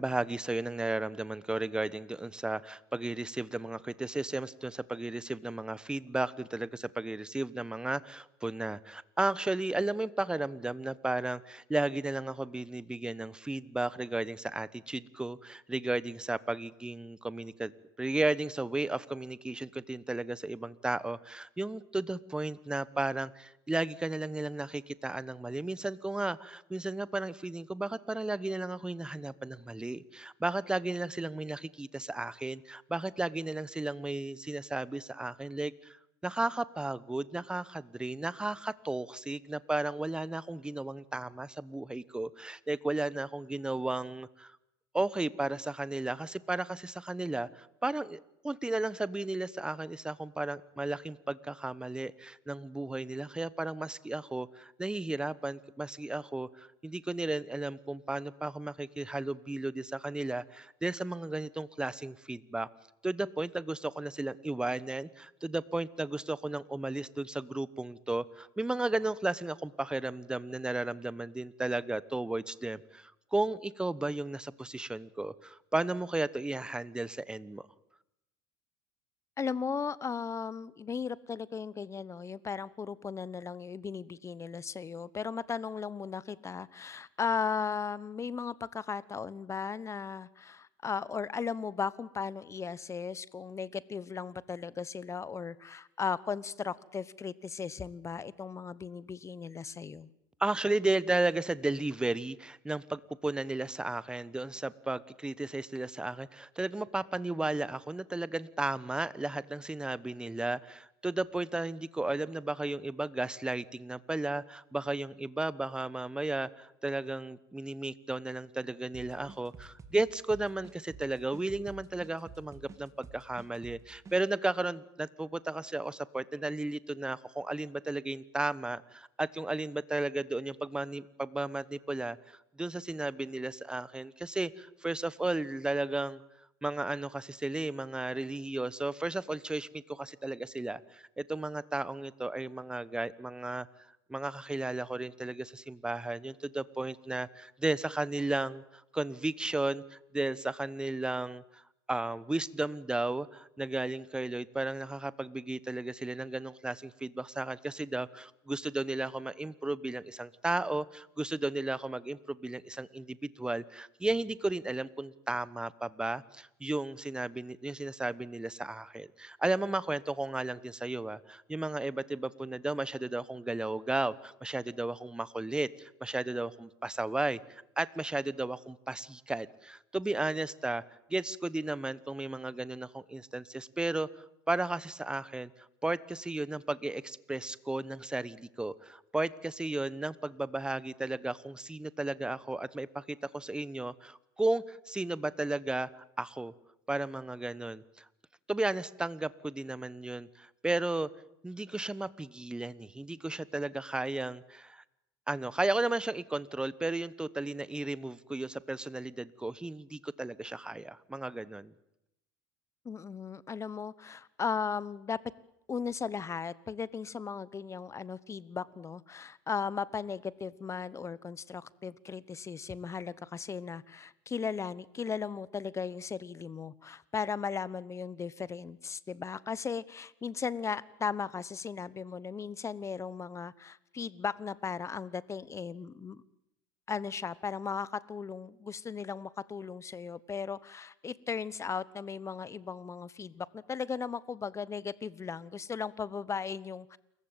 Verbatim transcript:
bahagi sa'yo ng nararamdaman ko regarding doon sa pagre-receive ng mga criticisms, doon sa pagre-receive ng mga feedback, doon talaga sa pagre-receive ng mga puna. Actually, alam mo yung pakiramdam na parang lagi na lang ako binibigyan ng feedback regarding sa attitude ko, regarding sa pagiging communica regarding sa way of communication ko din talaga sa ibang tao. Yung to the point na parang lagi ka na lang nilang nakikitaan ng mali. Minsan ko nga minsan nga parang feeling ko, bakit parang lagi na lang ako hinahanapan ng mali? Bakit lagi na lang silang may nakikita sa akin? Bakit lagi na lang silang may sinasabi sa akin? Like, nakakapagod, nakaka-drain, nakaka-toxic na parang wala na akong ginawang tama sa buhay ko. Like, wala na akong ginawang okay para sa kanila kasi para kasi sa kanila parang i konti na lang sabihin nila sa akin is akong parang malaking pagkakamali ng buhay nila kaya parang maski ako nahihirapan, maski ako hindi ko ni rin alam kung paano pa ako makikihalubilo din sa kanila dahil sa mga ganitong klaseng feedback. To the point na gusto ko na silang iwanan, to the point na gusto ko ng umalis dun sa grupong 'to. May mga gano'ng klaseng akong pakiramdam na nararamdaman din talaga towards them. Kung ikaw ba yung nasa posisyon ko, paano mo kaya 'to iha-handle sa end mo? Alam mo, um, mahirap talaga yung ganyan 'no, yung parang puro punan na lang yung ibinibigay nila sa'yo. Pero matanong lang muna kita, ah, may mga pagkakataon ba na, ah, or alam mo ba kung paano i-assess kung negative lang ba talaga sila or, ah, constructive criticism ba itong mga binibigay nila sa'yo? Actually, dahil talaga sa delivery ng pagpupunan nila sa akin, doon sa pagki-criticize nila sa akin, talagang mapapaniwala ako na talagang tama lahat ng sinabi nila. To the point na hindi ko alam na baka yung iba gaslighting na pala, baka yung iba baka mamaya talagang mini-make down na lang talaga nila ako. Gets ko naman kasi talaga, willing naman talaga ako tumanggap ng pagkakamali. Pero nagkakaroon, napupunta kasi ako sa part na nalilito na ako kung alin ba talaga yung tama at yung alin ba talaga doon yung pagmani pagmamanipula dun sa sinabi nila sa akin. Kasi first of all talagang mga ano kasi sila, eh, mga relihiyoso. First of all, churchmate ko kasi talaga sila. Itong mga taong ito ay mga ga mga mga kakilala ko rin talaga sa simbahan. Yung to the point na dahil sa kanilang conviction, dahil sa kanilang, ah, wisdom daw na galing kay Lord, parang nakakapagbigay talaga sila ng gano'ng klaseng feedback sa akin. Kasi daw gusto daw nila ako ma-improve bilang isang tao, gusto daw nila ako mag-improve bilang isang individual. Kaya hindi ko rin alam kung tama pa ba yung sinabi ni yung sinasabi nila sa akin. Alam mo makuwento ko nga lang din sa'yo, ah, yung mga iba't iba po na daw masyado daw akong galawgaw, masyado daw akong makulit, masyado daw akong pasaway, at masyado daw akong pasikat. To be honest, ah, gets ko din naman kung may mga gano'n akong instances pero para kasi sa akin, part kasi 'yun ng pag-e-express ko ng sarili ko. Part kasi 'yun ng pagbabahagi talaga kung sino talaga ako at maipakita ko sa inyo kung sino ba talaga ako, para mga gano'n. To be honest, tanggap ko din naman 'yun, pero hindi ko siya mapigilan, eh, hindi ko siya talaga kayang ano, kaya ko naman siyang i-control pero yung totally na i-remove ko 'yun sa personalidad ko, hindi ko talaga siya kaya, mga gano'n. Mm. Alam mo, um, dapat una sa lahat pagdating sa mga ganyang ano feedback 'no, ah, mapa-negative man or constructive criticism, mahalaga kasi na kilalanin kilala mo talaga yung sarili mo para malaman mo yung difference, 'di ba? Kasi minsan nga tama ka sa sinabi mo na minsan merong mga feedback na parang ang dating, eh, ano siya, parang makakatulong, gusto nilang makatulong sa'yo. Pero it turns out na may mga ibang mga feedback na talaga naman kumbaga negative lang, gusto lang pababain yung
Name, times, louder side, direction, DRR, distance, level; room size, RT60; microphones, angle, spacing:
voice 1, 0.0-17.7 18.0-36.0 36.2-44.5 44.9-62.7 63.0-77.7 100.4-136.2 136.6-143.7 144.1-151.6 151.9-180.8 181.1-185.5 185.8-196.5 196.9-198.0 198.5-201.1 201.4-204.8 205.3-211.7, right 2 dB, 10° right, 18 dB, 1.1 m, -34 dB
voice 2, 79.4-100.1 212.8-215.2 215.7-236.2 236.9-247.0, left 6 dB, 25° left, 20 dB, 1.1 m, -36 dB
sound 1, 118.9-124.2, right 4 dB, 25° right, 3.0 m, -50 dB
28.0 x 15.0 x 9.0 m, 0.81 s
supercardioid pair, 100°, 11 cm